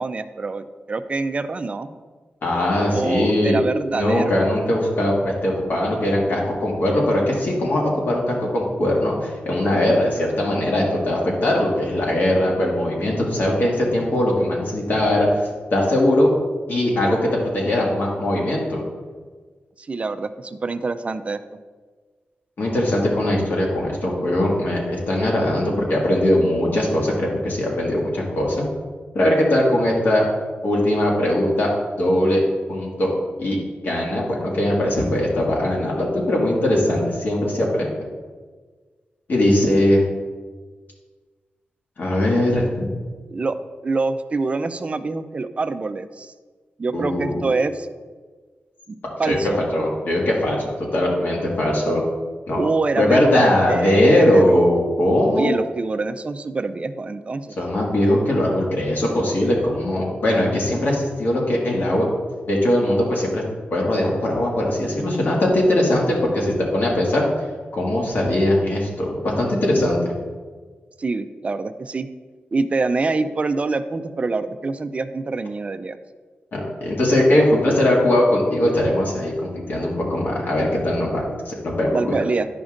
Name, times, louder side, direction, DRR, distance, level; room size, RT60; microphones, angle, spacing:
voice 1, 0.0-2.0 2.9-4.5 19.8-21.4 43.3-43.6 43.8-46.3 46.8-47.9 48.9-49.7 52.6-54.6 55.3-57.5 71.0-72.1 72.5-76.0 81.9-82.5, right 3 dB, 35° right, 10 dB, 0.4 m, -25 dB
voice 2, 2.4-3.6 3.9-16.3 16.7-17.2 17.5-18.8 22.6-28.7 29.1-30.3 30.6-31.7 32.0-32.4 32.7-33.1 33.4-33.6 33.8-37.9 39.3-40.1 42.0-42.9 46.9-47.5 49.3-52.0 52.5-52.6 53.0-55.6 57.6-62.1 62.5-63.4 63.7-67.3 67.7-70.1 76.5-81.9, left 1 dB, 65° left, -3 dB, 1.8 m, -20 dB
11.0 x 5.1 x 2.5 m, 1.4 s
wide cardioid pair, 115°, 4 cm